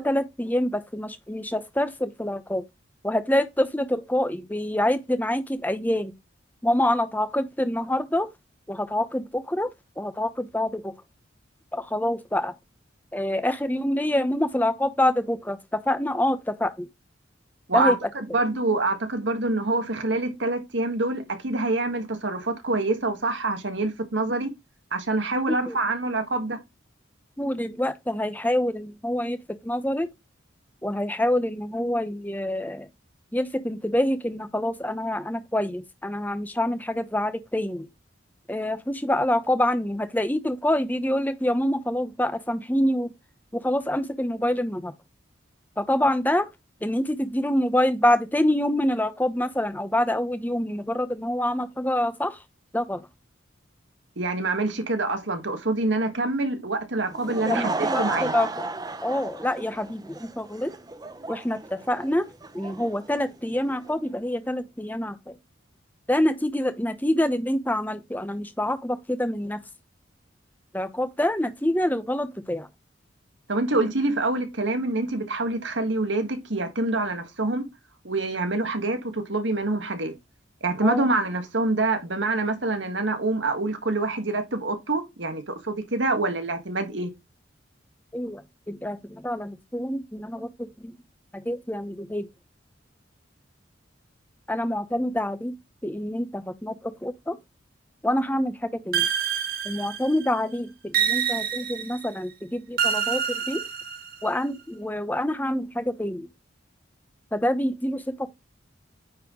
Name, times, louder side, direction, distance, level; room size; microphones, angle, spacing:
voice 1, 0.0-2.6 3.0-6.1 6.6-8.3 8.7-9.7 10.0-10.9 11.7-12.5 13.1-15.6 15.8-16.9 17.7-18.0 25.5-25.8 27.4-30.1 30.8-32.9 33.3-37.9 38.5-43.1 43.5-44.9 45.8-46.5 46.8-52.4 52.7-53.1 57.3-58.7 59.0-60.7 61.3-62.3 62.5-65.4 66.1-69.6 70.7-72.7 80.8-81.1 88.1-90.9 91.3-92.3 94.5-95.6 95.8-97.4 98.0-99.1 99.6-103.6 104.2-106.3 107.3-108.3, left 1 dB, 10° left, 1.0 m, -26 dB
voice 2, 18.3-24.5 24.9-26.6 54.2-58.3 73.5-77.6 78.0-80.2 80.6-87.1, right 2 dB, 65° right, 1.7 m, -26 dB
Laughter / Crowd, 57.0-63.9, right 3 dB, 20° right, 0.7 m, -33 dB
sound 1, 98.9-100.3 100.9-102.1 102.8-104.3, right 8 dB, 50° right, 1.2 m, -27 dB
9.6 x 4.5 x 3.8 m
head